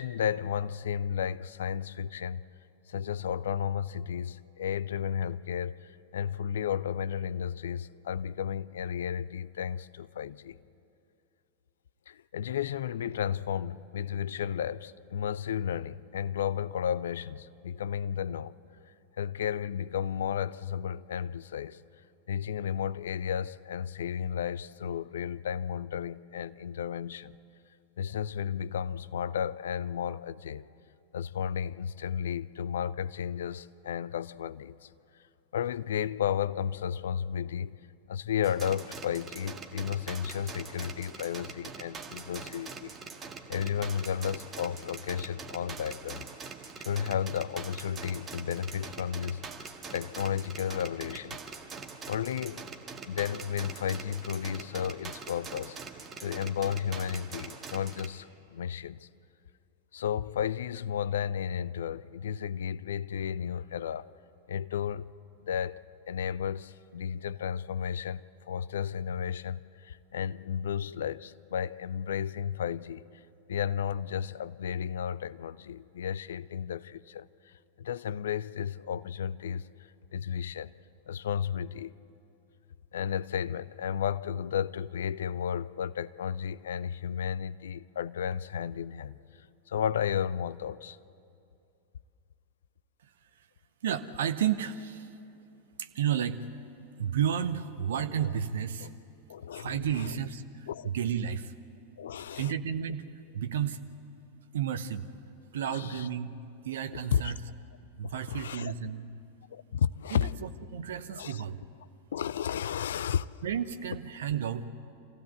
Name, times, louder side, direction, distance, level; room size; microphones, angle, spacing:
voice 1, 0.0-2.4 2.9-10.6 12.1-18.5 19.2-21.8 22.3-27.3 28.0-30.7 31.1-34.9 35.5-37.8 38.1-42.9 43.5-46.3 46.8-49.4 49.9-51.4 52.1-52.7 53.1-55.8 56.2-59.1 59.9-64.1 64.5-65.1 65.4-73.1 73.5-79.7 80.1-80.7 81.1-81.9 82.9-89.2 89.7-91.0 98.1-98.3 98.8-98.9 99.3-100.2 100.7-100.9 102.0-102.5 105.7-106.1 107.1-107.3 108.0-108.7 109.5-110.3 111.2-111.4 112.1-113.4, left 8 dB, 60° left, 0.5 m, -33 dB
sound 1, 38.4-58.1, right 5 dB, 20° right, 1.7 m, -44 dB
voice 2, 93.8-95.1 95.8-96.4 97.0-98.9 99.6-101.5 102.4-103.1 103.3-103.8 104.5-105.1 105.5-106.3 106.6-107.4 108.0-109.0 110.1-111.6 113.4-114.7, right 9 dB, 60° right, 0.8 m, -32 dB
26.0 x 16.0 x 8.2 m
figure-of-eight pair, 90°, 0 cm